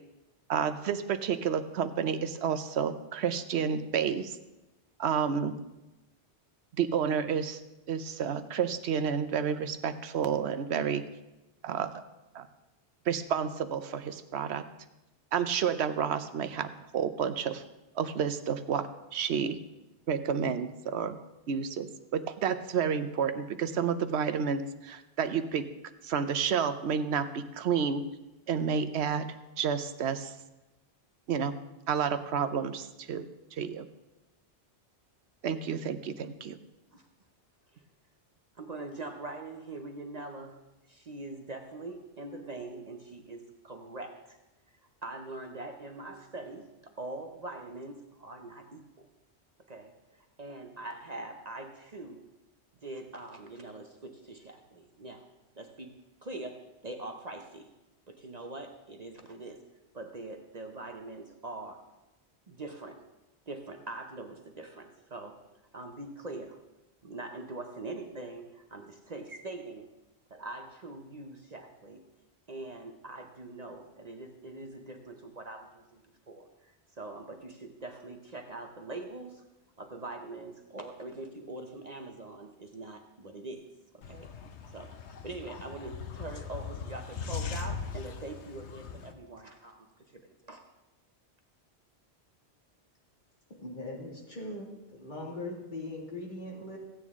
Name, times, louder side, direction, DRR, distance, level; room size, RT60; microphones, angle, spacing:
voice 1, 0.5-4.4 5.0-5.5 6.8-7.6 7.9-11.0 11.6-12.0 12.3-12.5 13.1-14.7 15.3-17.6 18.0-19.6 20.1-21.2 21.5-25.6 26.0-28.0 28.5-29.3 29.6-30.3 31.3-31.5 31.9-33.8 35.4-36.6, right 7 dB, 75° right, 11 dB, 0.9 m, -30 dB
voice 2, 38.6-40.6 40.9-44.4 45.0-49.1 49.7-49.9 50.4-52.2 52.8-55.2 55.5-56.0 56.2-57.7 58.1-59.7 59.9-61.8 62.5-63.0 63.5-65.4 65.7-66.6 67.0-69.9 70.3-72.1 72.5-79.4 79.8-83.7 84.0-84.3 84.7-84.9 85.2-89.9 90.1-90.6, right 2 dB, 40° right, 4 dB, 0.8 m, -43 dB
sound 1, 84.0-89.1, left 6 dB, 80° left, 1.1 m, -40 dB
voice 3, 93.6-96.8, left 2 dB, 45° left, -2 dB, 2.4 m, -40 dB
15.5 x 9.1 x 3.6 m, 0.99 s
omnidirectional pair, 1.1 m